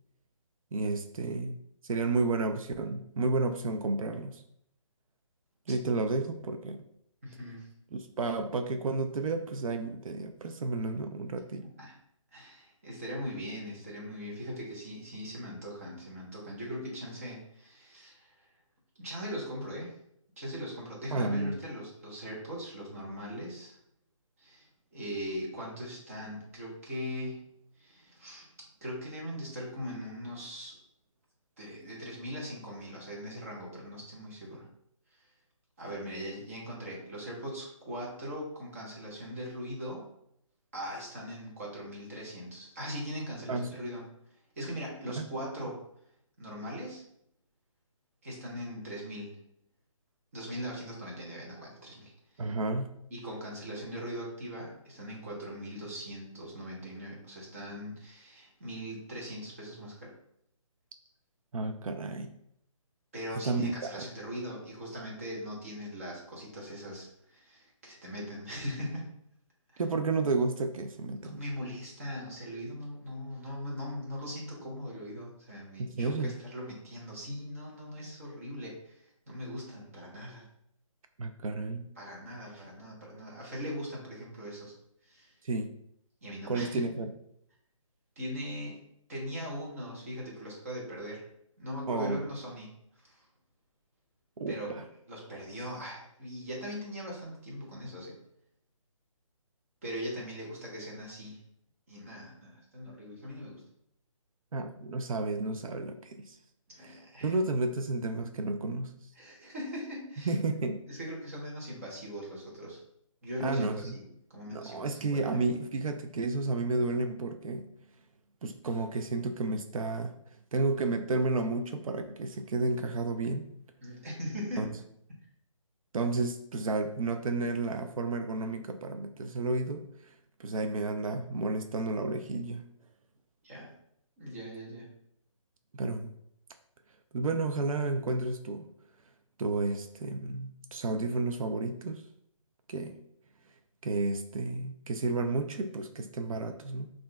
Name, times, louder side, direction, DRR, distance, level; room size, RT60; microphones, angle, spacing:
voice 1, 0.7-1.6 1.8-4.4 5.7-6.8 7.9-11.6 21.1-21.6 43.5-43.8 45.2-45.3 52.4-52.9 61.5-62.3 63.4-64.1 69.8-71.4 75.8-76.4 81.2-81.9 85.4-85.7 86.5-87.1 91.9-92.3 94.4-94.8 104.5-106.4 106.8-107.0 107.2-108.9 110.2-110.9 113.4-113.9 114.5-117.7 118.4-120.1 120.5-123.4 124.6-124.7 125.9-130.1 130.4-132.7 135.7-136.1 137.1-138.7 139.4-142.1 142.7-143.0 143.8-146.9, right 3 dB, 85° right, 7 dB, 0.4 m, -31 dB
voice 2, 7.2-7.7 11.8-12.0 12.3-18.5 19.0-20.0 20.4-23.8 24.4-27.4 27.8-28.5 28.8-30.8 31.6-34.7 35.2-35.3 35.8-40.0 40.7-44.0 44.6-45.8 46.4-47.1 48.2-49.4 50.3-52.5 53.1-60.2 63.1-69.1 69.7-69.8 71.2-80.5 82.0-84.7 85.0-85.3 86.2-87.0 88.2-91.3 91.6-92.7 93.0-93.3 94.5-98.2 99.8-101.4 101.9-103.6 106.8-107.3 109.2-110.3 110.9-112.8 113.2-114.1 114.3-115.4 123.8-124.7 133.4-133.7 134.2-134.9, equal, 25° right, -4 dB, 0.9 m, -40 dB
5.4 x 2.5 x 2.2 m, 0.73 s
hypercardioid pair, 175°, 17 cm